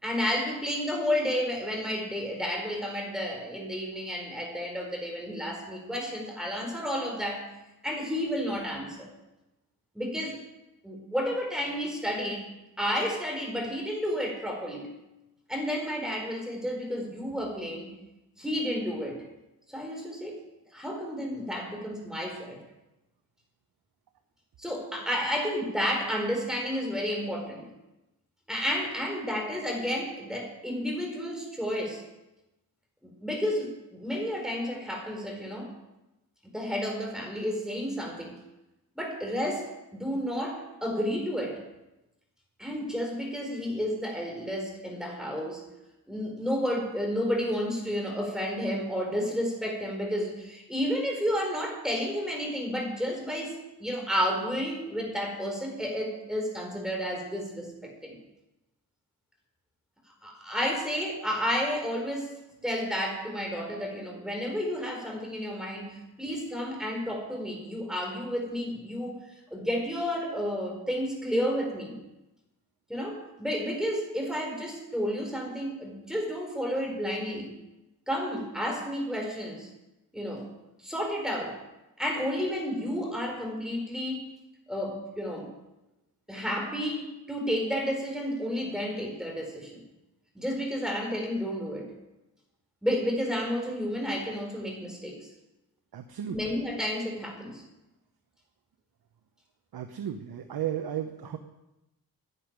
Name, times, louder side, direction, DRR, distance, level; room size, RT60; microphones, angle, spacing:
voice 1, 0.0-7.4 7.8-9.1 9.9-10.4 10.8-12.4 12.8-14.9 15.5-17.9 18.4-19.2 19.7-20.4 20.7-22.6 24.6-27.7 28.5-32.0 33.0-35.7 36.5-38.4 39.0-41.6 42.6-45.6 46.1-58.1 60.2-62.3 62.6-69.2 69.5-72.0 72.9-77.5 78.1-79.7 80.1-80.5 80.8-81.6 82.0-84.2 84.7-85.5 86.3-89.8 90.3-91.9 92.8-95.2 96.3-97.6, equal, ahead, 0 dB, 4.5 m, -31 dB
voice 2, 95.9-96.4 99.7-101.4, right 10 dB, 80° right, 7 dB, 1.0 m, -34 dB
11.0 x 9.9 x 9.0 m, 0.97 s
wide cardioid pair, 125°, 36 cm